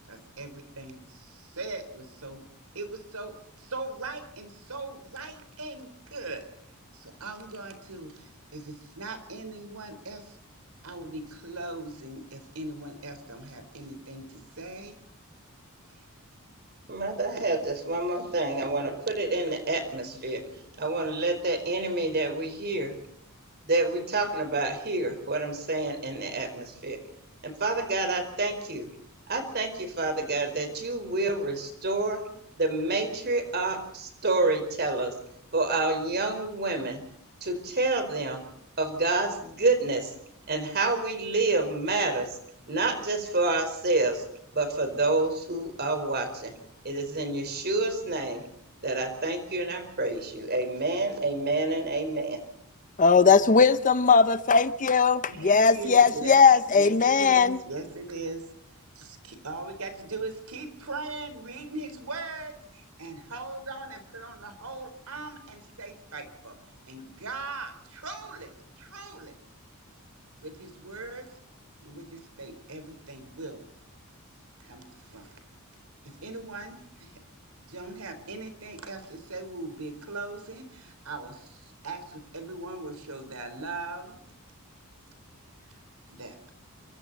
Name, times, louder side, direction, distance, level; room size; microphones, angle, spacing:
voice 1, 0.1-2.4 2.7-6.5 6.9-10.4 10.8-15.0 55.3-58.4 59.0-66.6 66.9-68.5 68.8-69.3 70.4-71.3 71.8-73.6 74.6-75.3 76.0-77.2 77.6-84.2 86.1-86.4, right 3 dB, 85° right, 4.2 m, -40 dB
voice 2, 16.9-22.9 23.6-27.0 27.4-28.9 29.3-32.2 32.6-35.1 35.5-37.0 37.4-38.4 38.8-40.1 40.5-42.4 42.7-44.2 44.5-46.5 46.8-48.4 48.8-52.4, right 2 dB, 50° right, 4.7 m, -28 dB
voice 3, 53.0-57.6, left 5 dB, 35° left, 0.9 m, -19 dB
28.0 x 24.0 x 4.2 m
head